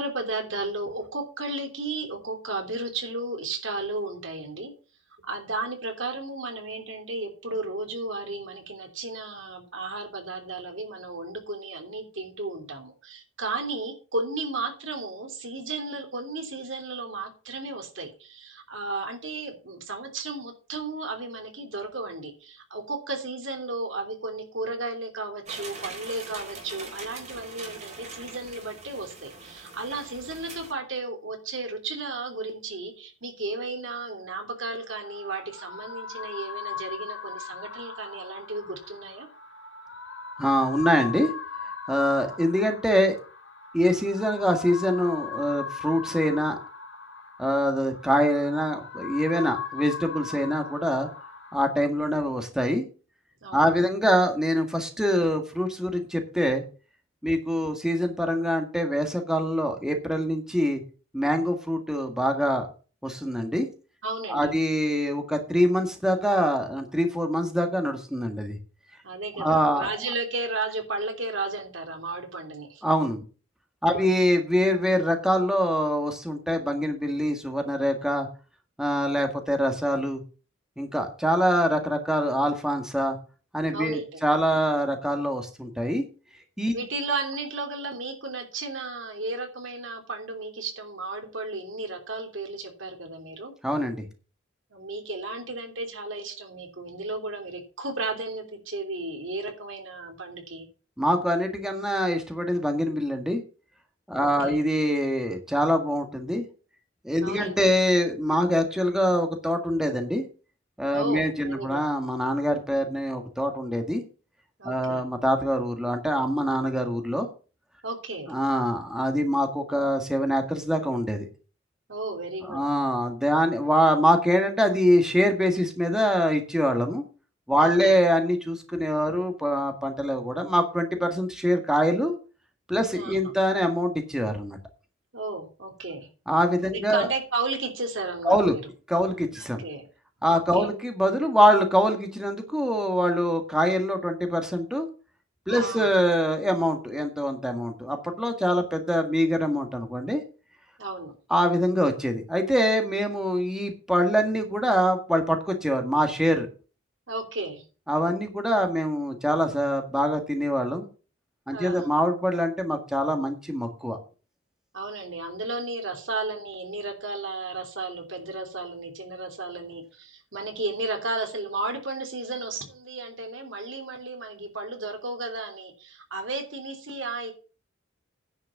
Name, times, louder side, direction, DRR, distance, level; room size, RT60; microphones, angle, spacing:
voice 1, 0.0-4.7 5.2-39.3 50.3-50.4 53.4-53.7 64.0-64.6 69.0-72.8 73.9-74.2 83.7-84.2 86.7-93.5 94.7-100.7 104.2-104.6 107.2-107.5 110.9-111.8 114.6-115.0 117.8-118.3 121.9-122.6 127.6-128.0 132.9-133.3 135.1-136.1 136.7-138.6 139.3-139.9 140.2-140.7 145.5-145.9 150.8-151.1 157.1-157.6 161.5-161.9 164.7-177.3, right 3 dB, 75° right, 5 dB, 3.2 m, -34 dB
sound 1, 25.5-30.7, right 3 dB, 40° right, 4.2 m, -42 dB
sound 2, 34.6-51.6, left 6 dB, 75° left, 1.9 m, -39 dB
voice 2, 40.4-41.3 41.9-43.2 43.7-46.6 47.4-51.1 51.5-52.8 53.5-56.6 57.2-60.8 61.1-62.7 63.0-63.7 64.3-68.6 69.4-69.9 72.8-73.2 73.8-78.3 78.8-80.2 80.8-83.2 83.5-86.0 86.6-86.7 93.6-94.0 101.0-103.4 104.1-106.4 107.0-110.2 110.8-114.0 114.6-117.3 118.3-121.3 122.5-127.0 127.5-132.1 132.7-134.6 136.3-137.1 138.2-138.5 138.9-139.6 140.2-144.9 145.5-150.2 151.3-156.5 157.9-160.8 161.5-164.0, equal, 5° right, 4 dB, 1.7 m, -24 dB
10.5 x 6.4 x 7.3 m, 0.35 s
head